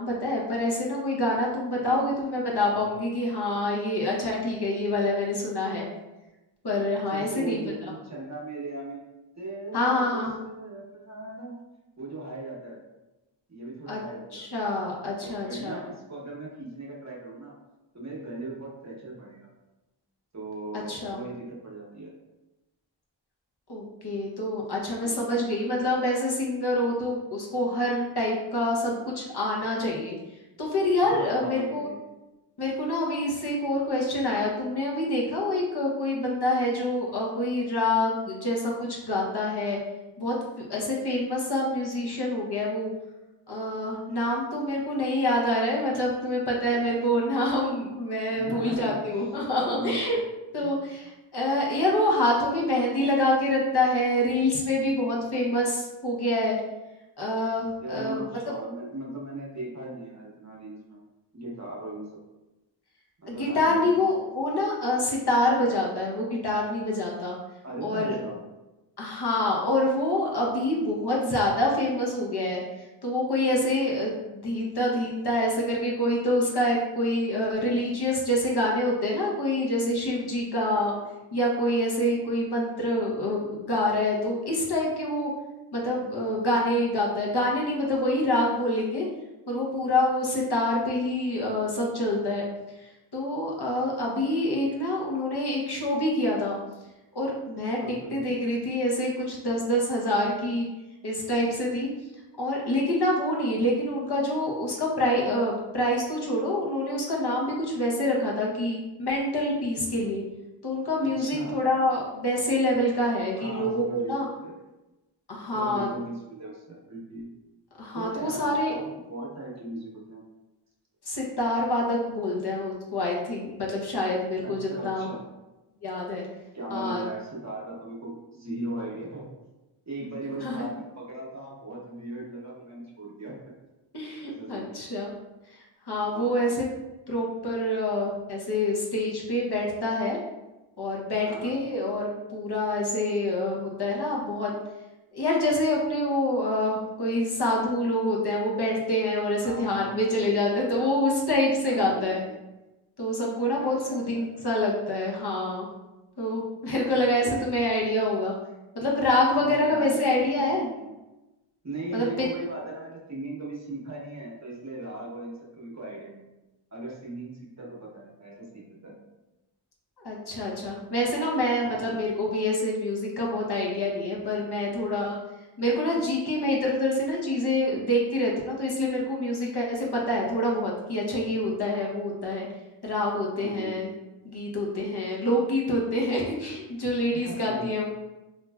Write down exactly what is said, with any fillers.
पता है, पर ऐसे ना कोई गाना तुम बताओगे तो मैं बता पाऊंगी कि हाँ ये अच्छा ठीक है, ये वाला मैंने सुना है। पर हाँ जैसे ऐसे वो नहीं पता। चन्ना मेरेया में तेरे हाँ हाँ हाँ। जैसे अफसाना, वो जो हाई जाता है, ये भी थोड़ा हाई हो गया। अच्छा और अच्छा फिर ना अच्छा इसको अगर मैं खींचने का ट्राई करूँ ना, तो मेरे गले पे बहुत प्रेशर पड़ेगा, तो अच्छा। वही दिक्कत पड़ जाती है। ओके तो अच्छा मैं समझ गई, मतलब ऐसे सिंगर हो तो उसको हर टाइप का सब कुछ आना चाहिए। तो फिर यार हाँ अ, हाँ मेरे को, वही। मेरे को ना अभी इससे एक और क्वेश्चन आया। तुमने अभी देखा वो एक अ, कोई बंदा है जो अ, कोई राग जैसा कुछ गाता है, बहुत फ- ऐसे फेमस सा म्यूजिशियन हो गया है वो। अ, नाम तो मेरे को नहीं याद आ रहा है, मतलब तुम्हें पता है मेरे को नाम मैं भूल जाती हूँ हम्म, तो अ, यार वो हाथों में मेहंदी लगा के रखता है, रील्स में भी बहुत फेमस हो गया है। अ, यार आई एम अ, नॉट मतलब श्योर, मैं मतलब मैंने देखा नहीं है यार इतना रील्स में, गिटार और ये सब, मतलब आइडिया गिटार नहीं नहीं, है। वो वो ना अ, सितार बजाता है, वो गिटार नहीं बजाता। अरे भाई और साहब। हाँ, और वो अभी बहुत ज्यादा फेमस हो गया है। तो वो कोई ऐसे अ, धीनता धीनता ऐसे करके कोई, तो उसका एक कोई रिलीजियस जैसे गाने होते हैं ना, कोई जैसे शिव जी का, या कोई ऐसे कोई मंत्र अ, गा रहा है, तो इस टाइप के वो मतलब अ, गाने गाता है, गाने नहीं मतलब वही राग बोलेंगे। और वो पूरा वो सितार पे ही अ, सब चलता है। तो अ, अभी एक ना उन्होंने एक शो भी किया था, और मैं अच्छा। टिकटें देख रही थी ऐसे कुछ दस दस हजार की इस टाइप से थी। और लेकिन ना वो नहीं, लेकिन उनका जो उसका प्राइ प्राइस तो छोड़ो, उन्होंने उसका नाम भी कुछ वैसे रखा था कि मेंटल पीस के लिए। तो उनका म्यूजिक अच्छा। थोड़ा वैसे लेवल का है कि हाँ लोगों समझ को गया ना। समझ गया, थोड़ा हाँ मेंटल पीस मिलता है उससे, बिल्कुल। हाँ होता है तो वो यार, सारे बहुत बहुत टाइप के म्यूजिक होते हैं। सितार वादक बोलते हैं उसको, आई थिंक, मतलब शायद मेरे को अच्छा जितना अच्छा। याद है। क्या बोलूं हाँ यार, सितार का तो मेरे को जीरो आइडिया है। एक बारी बस हाथ में पकड़ा था, बहुत वियर्ड लगा, फिर मैंने छोड़ दिया कसम से। अच्छा। हाँ वो हाँ ऐसे प्रॉपर ऐसे स्टेज पे बैठता है, और बैठ हाँ के और पूरा ऐसे अ, होता है ना बहुत, यार जैसे अपने वो अ, कोई साधु लोग होते हैं वो बैठते हैं और ऐसे हाँ ध्यान हाँ में चले जाते हैं, तो वो उस टाइप से हाँ गाता है। एग्जैक्टली। तो सबको ना बहुत अच्छा अच्छा। सूदिंग सा लगता है, हाँ। तो मेरे को लगा ऐसे तुम्हें आइडिया होगा, मतलब राग वगैरह का वैसे आइडिया है, नहीं नहीं, मतलब मेरे को पिच। वही बात है ना, मैंने सिंगिंग कभी सीखा नहीं है, तो इसलिए राग और इन सब का मेरे को आइडिया नहीं है। अगर सिंगिंग सीखता तो पता रहता, ऐसा सीन रहता है। अच्छा अच्छा, वैसे ना मैं मतलब हाँ मेरे को भी ऐसे म्यूजिक का बहुत आइडिया नहीं है, पर मैं थोड़ा, मेरे को ना जीके मैं इधर उधर से ना चीजें देखती रहती हूँ ना, तो इसलिए मेरे को म्यूजिक का ऐसे पता है थोड़ा बहुत कि अच्छा ये होता है वो होता है, राग होते हाँ हैं, गीत होते हैं, लोकगीत होते हैं जो लेडीज गाती हैं।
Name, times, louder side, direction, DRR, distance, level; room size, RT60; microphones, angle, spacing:
voice 1, 0.0-5.9 6.6-7.6 9.7-10.4 13.9-14.0 14.3-15.8 20.9-21.2 23.7-30.2 30.6-31.9 32.6-39.8 40.2-42.9 43.5-50.2 50.5-56.6 57.2-58.2 63.3-67.4 67.8-68.2 69.0-80.9 81.3-85.3 85.7-89.1 89.5-92.4 92.8-96.6 97.1-97.8 98.1-100.7 101.0-101.9 102.4-110.2 110.6-114.3 115.3-115.9 117.8-118.7 121.1-125.1 125.8-126.3 126.7-127.0 130.0-130.1 130.4-130.7 133.9-135.1 135.9-136.7 137.1-140.2 140.8-144.5 145.1-152.2 153.0-155.7 156.2-158.3 158.7-160.7 161.9-162.3 170.0-175.2 175.6-182.5 182.8-183.9 184.2-187.9, left 1 dB, 55° left, -3 dB, 0.8 m, -26 dB
voice 2, 1.8-2.1 2.5-2.9 7.1-9.0 9.4-11.6 12.0-12.8 13.5-14.5 15.2-17.5 17.9-19.5 20.3-22.1 25.0-25.5 31.0-32.0 46.7-46.8 47.1-47.2 48.3-49.0 49.7-50.2 50.6-50.8 57.8-61.0 61.3-62.1 63.2-64.0 64.4-64.5 67.6-68.4 80.7-81.1 97.8-98.2 111.0-111.6 113.4-114.5 115.4-117.3 117.9-120.2 124.4-125.2 126.5-129.3 129.9-133.4 134.2-134.8 136.1-136.6 141.2-141.6 149.4-150.8 151.6-152.3 153.6-154.3 156.8-157.5 159.4-160.9 161.6-166.3 166.7-168.9 171.6-172.1 183.4-183.8 187.1-187.7, right 2 dB, 35° right, -3 dB, 0.8 m, -38 dB
3.0 x 2.5 x 2.3 m, 1.0 s
cardioid pair, 45°, 48 cm